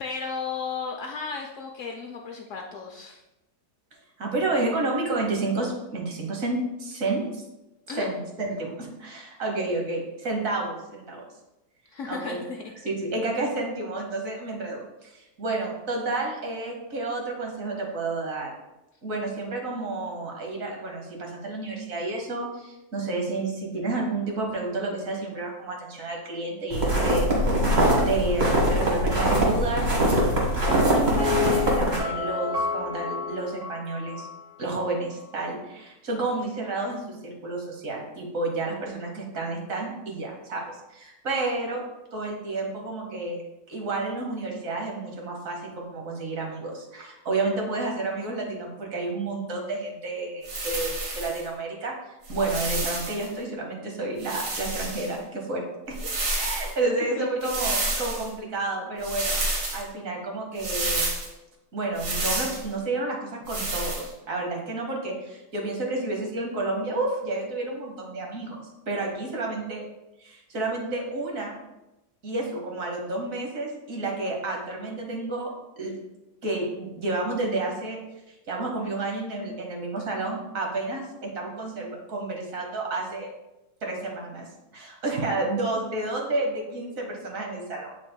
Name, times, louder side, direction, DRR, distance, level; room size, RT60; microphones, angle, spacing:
voice 1, 0.0-3.2 7.9-8.1 11.9-12.6 57.2-57.3, left 5 dB, 65° left, 2 dB, 0.8 m, -34 dB
voice 2, 4.2-7.4 7.9-11.2 12.1-12.4 12.8-18.5 19.0-27.6 28.1-29.9 30.9-34.3 34.6-41.8 42.1-43.4 43.7-51.9 52.3-56.0 56.4-59.4 59.7-61.1 61.7-69.8 70.2-71.6 72.2-75.9 76.4-78.0 78.5-83.3 83.8-84.5 84.7-88.0, right 2 dB, 60° right, 1 dB, 1.5 m, -30 dB
sound 1, 26.7-32.0, right 1 dB, 30° right, 1.5 m, -22 dB
Piano, 30.7-34.4 34.7-34.8, left 4 dB, 15° left, 1.3 m, -30 dB
sound 2, 50.4-51.4 52.2-53.3 54.2-55.1 55.9-56.7 57.4-58.3 59.0-59.8 60.6-61.3 62.0-62.6 63.5-64.1, right 2 dB, 80° right, 1.8 m, -29 dB
7.8 x 5.9 x 2.2 m, 0.96 s
omnidirectional pair, 1.7 m